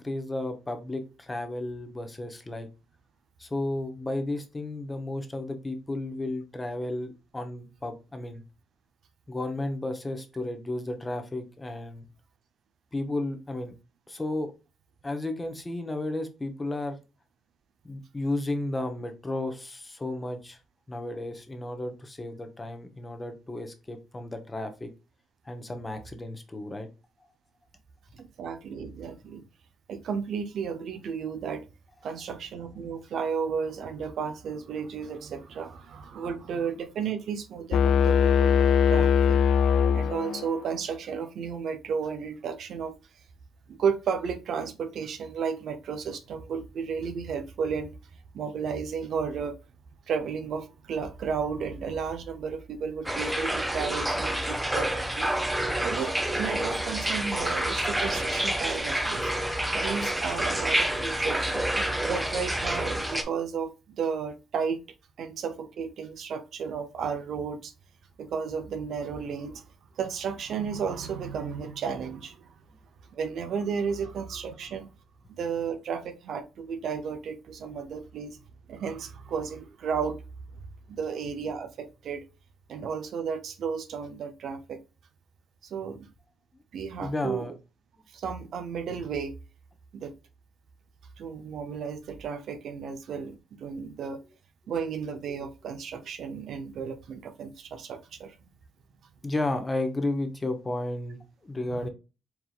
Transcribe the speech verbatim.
increase the public travel buses like. So by this thing, the most of the people will travel on pub. I mean government buses to reduce the traffic and people. I mean so as you can see nowadays, people are using the metro so much nowadays in order to save the time, in order to escape from the traffic and some accidents too, right? Exactly, exactly. I completely agree to you that construction of new flyovers, underpasses, bridges, et cetera would uh, definitely smoothen out the traffic, and also construction of new metro and introduction of good public transportation like metro system would be really be helpful in mobilizing or uh, traveling of cl- crowd, and a large number of people would be able to travel smoothly. So what matters concern more is the perception parameters based on our future. But right now, because of the tight and suffocating structure of our roads, because of the narrow lanes, construction is also becoming a challenge. Whenever there is a construction, the traffic had to be diverted to some other place and hence causing crowd the area affected, and also that slows down the traffic. So we have Yeah, to some a middle way that to mobilize the traffic and as well doing the going in the way of construction and development of infrastructure. yeah, I agree with your point regarding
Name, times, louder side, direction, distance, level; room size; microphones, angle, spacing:
voice 1, 0.0-2.7 3.4-8.4 9.3-12.1 12.9-13.7 14.1-14.5 15.0-17.0 17.8-20.6 20.9-24.9 25.4-26.9 29.3-29.4 87.0-87.5 99.2-101.9, left 2 dB, 20° left, 1.0 m, -33 dB
voice 2, 28.1-29.4 29.9-31.7 32.0-39.4 39.9-42.9 43.7-48.0 48.3-49.6 50.1-55.3 55.8-56.1 56.4-59.3 59.7-64.8 65.2-67.7 68.2-69.6 70.0-72.5 73.1-74.9 75.4-78.4 78.7-80.2 80.9-82.3 82.7-84.8 85.7-86.1 86.7-87.4 88.1-89.3 89.9-90.1 91.2-94.2 94.7-98.4 101.7-101.9, right 6 dB, 65° right, 0.7 m, -33 dB
sound 1, 37.7-40.7, left 7 dB, 70° left, 0.3 m, -21 dB
sound 2, 53.1-63.2, right 1 dB, 5° right, 0.8 m, -28 dB
4.6 x 3.7 x 2.4 m
cardioid pair, 90°, 0 cm